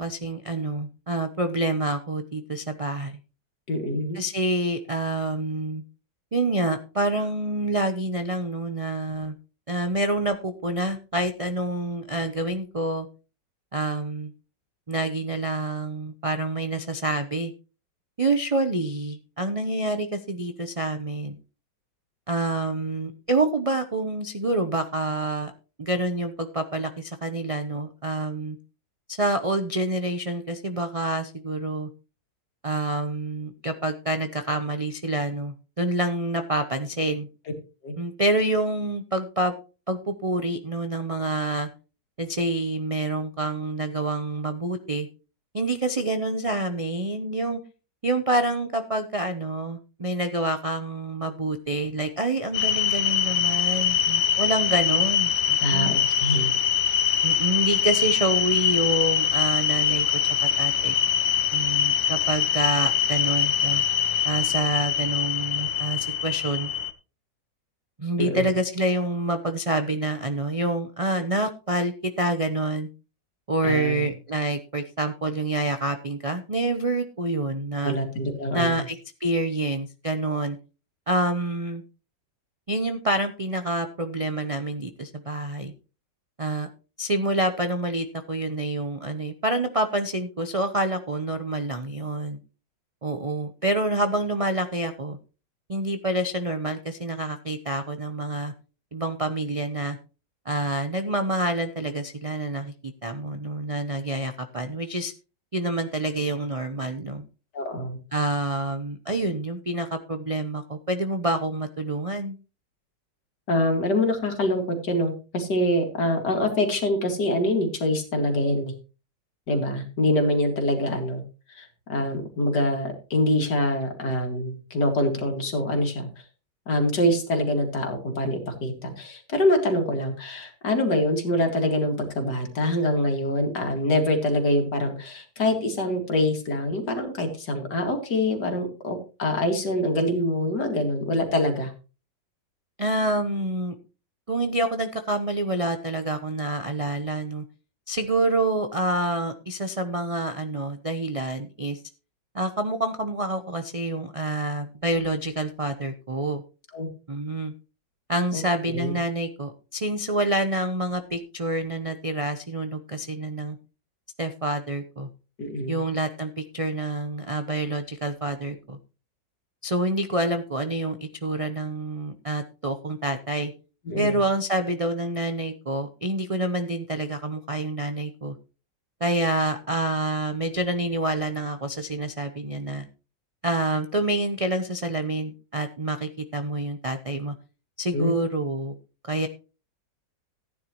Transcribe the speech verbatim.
kasing ano, ah, problema ako dito sa bahay. Mm. Kasi, um, yun nga parang lagi na lang 'no na, ah, merong napupuna kahit anong, ah, gawin ko, um, lagi na lang parang may nasasabi. Usually, ang nangyayari kasi dito sa'min, um, ewan ko ba kung siguro baka gano'n yung pagpapalaki sa kanila 'no, um, sa old generation kasi baka siguro, um, kapagka nagkakamali sila 'no, dun lang napapansin. Hmm, pero yung pagpa pagpupuri 'no ng mga let's say meron kang nagawang mabuti, hindi kasi gano'n sa'min. Yung yung parang kapagka ano, may nagawa kang mabuti like, "Ay ang galing-galing naman." Hmm, walang gano'n, Ah, mm. okey. Mm, hindi kasi showy yung, ah, nanay ko tsaka tatay ko. Hmm, kapagka gano'n 'no, ah, sa gano'ng, ah, sitwasyon. Hindi Mm. talaga sila yung mapagsabi na ano, yung, ah, "Nak, mahal kita." Gano'n or Ah. like for example yung yayakapin ka, never ko yun na Wala talagang ano. na-experience, gano'n. Um, yun yung parang pinakaproblema namin dito sa bahay. Ah, simula pa nung maliit ako yun na yung ano, eh, parang napapansin ko so akala ko normal lang yun, oo. Pero habang lumalaki ako, hindi pala siya normal kasi nakakakita ako ng mga ibang pamilya na, ah, nagmamahalan talaga sila na nakikita mo 'no, na nagyayakapan, which is yun naman talaga yung normal 'no. Oo. Um, ayun yung pinakaproblema ko. Puwede mo ba akong matulungan? Um, alam mo nakakalungkot 'yun 'no, kasi, ah, ang affection kasi ano 'yun, eh, choice talaga 'yan, eh, 'di ba? Hindi naman 'yan talaga ano, um, kumbaga hindi siya, um, kinokontrol. So ano siya, um, choice talaga ng tao kung paano ipakita. Pero matanong ko lang, ano ba 'yun, simula talaga nung pagkabata hanggang ngayon, um, never talaga yung parang kahit isang praise lang, yung parang kahit isang, "Ah, okey," parang, "Oh, ah, ayos 'yun, ang galing mo," yung mga gano'n, wala talaga? Um, kung hindi ako nagkakamali wala talaga akong naaalala 'no. Siguro, ah, isa sa mga ano, dahilan is, ah, kamukhang-kamukha ko kasi yung, ah, biological father ko, Oh, mhm. Ang sabi ng okey. nanay ko, since wala ng mga picture na natira, sinunog kasi na ng stepfather ko, Mm. yung lahat ng picture ng, ah, biological father ko. So, hindi ko alam kung ano yung itsura ng, ah, totoo kong tatay. Pero Mm. ang sabi daw ng nanay ko, eh, hindi ko naman din talaga kamukha yung nanay ko. Kaya, ah, medyo naniniwala na ako sa sinasabi niya na, um, tumingin ka lang sa salamin at makikita mo yung tatay mo. Hmm. Siguro kaya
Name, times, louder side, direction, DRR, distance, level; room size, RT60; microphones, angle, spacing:
voice 1, 0.0-3.2 4.1-5.8 6.3-9.3 9.7-13.1 13.7-14.3 14.9-17.5 18.2-21.4 22.3-25.5 25.8-28.6 29.1-31.9 32.6-37.3 38.0-39.5 39.9-41.7 42.2-45.1 45.5-47.6 48.0-56.0 57.2-61.0 61.5-63.8 64.2-66.7 68.0-72.9 73.5-78.0 78.5-80.6 81.1-81.8 82.7-85.7 86.4-86.7 87.0-92.4 93.0-95.2 95.7-98.5 98.9-100.0 100.4-105.1 105.5-107.2 108.1-112.4 142.8-143.8 144.3-147.4 147.9-151.8 152.3-156.4 157.1-157.5 158.1-163.6 164.2-165.1 165.7-168.8 169.6-173.5 174.0-178.4 179.0-182.9 183.4-187.3 187.8-188.8 189.1-189.3, right 2 dB, 65° right, 5 dB, 0.3 m, -27 dB
voice 2, 3.7-4.2 37.8-38.0 55.6-56.5 68.2-68.5 73.6-74.1 77.8-78.8 107.5-108.0 113.5-118.7 119.5-121.2 121.5-126.1 126.7-141.7 156.7-156.9 158.3-158.4 158.7-158.9 165.4-165.8 173.9-174.2 187.9-188.2, left 1 dB, 65° left, 4 dB, 2.7 m, -25 dB
sound 1, 52.5-66.9, left 8 dB, 80° left, 1.7 m, -23 dB
15.0 x 9.7 x 3.0 m, 0.34 s
omnidirectional pair, 2.0 m